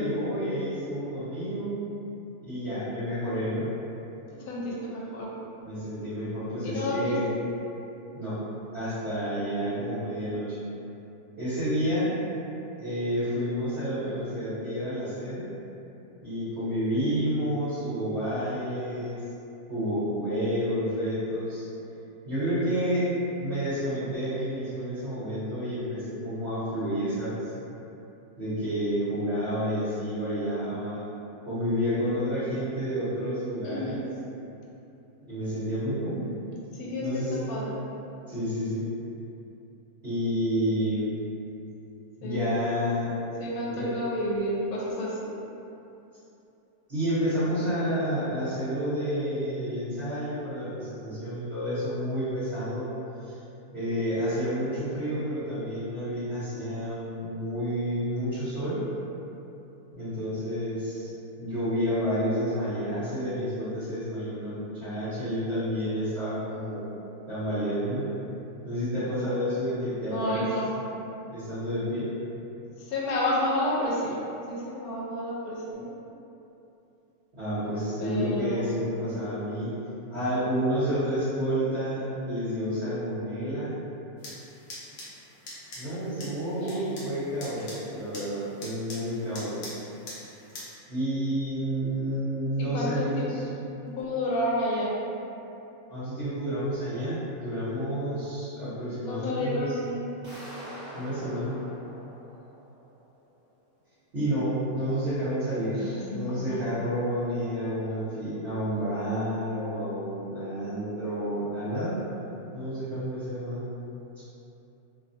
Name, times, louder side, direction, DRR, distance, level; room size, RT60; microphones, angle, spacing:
voice 1, 0.0-1.8 2.4-3.6 5.6-7.3 8.1-8.4 8.7-10.6 11.4-12.1 12.8-15.5 16.2-19.2 19.7-21.6 22.2-23.1 23.4-27.5 28.4-31.0 31.5-34.0 35.3-36.3 37.0-37.4 38.3-38.9 40.0-41.1 42.2-43.1 43.7-43.9 46.9-52.9 53.2-53.3 53.7-58.8 59.9-61.1 61.4-66.8 67.3-68.1 68.6-70.4 71.3-72.1 77.3-79.7 80.1-83.7 85.7-89.5 90.9-93.5 95.9-99.8 100.9-101.5 104.1-112.0 112.5-113.6 114.1-114.2, equal, 50° right, -16 dB, 1.2 m, -30 dB
voice 2, 4.5-5.3 6.6-7.2 14.0-14.1 33.6-34.0 36.8-37.8 42.2-42.6 43.4-45.2 70.1-70.7 72.8-74.1 74.5-75.9 78.0-78.7 86.6-87.0 92.7-93.5 93.8-94.9 99.0-100.2 101.2-101.4 105.8-106.6, left 1 dB, 80° left, -5 dB, 1.0 m, -30 dB
sound 1, 84.2-90.7, left 1 dB, 55° left, 0.7 m, -44 dB
sound 2, 100.2-103.1, equal, 20° right, 0.8 m, -44 dB
2.8 x 2.3 x 2.5 m, 2.8 s
omnidirectional pair, 1.6 m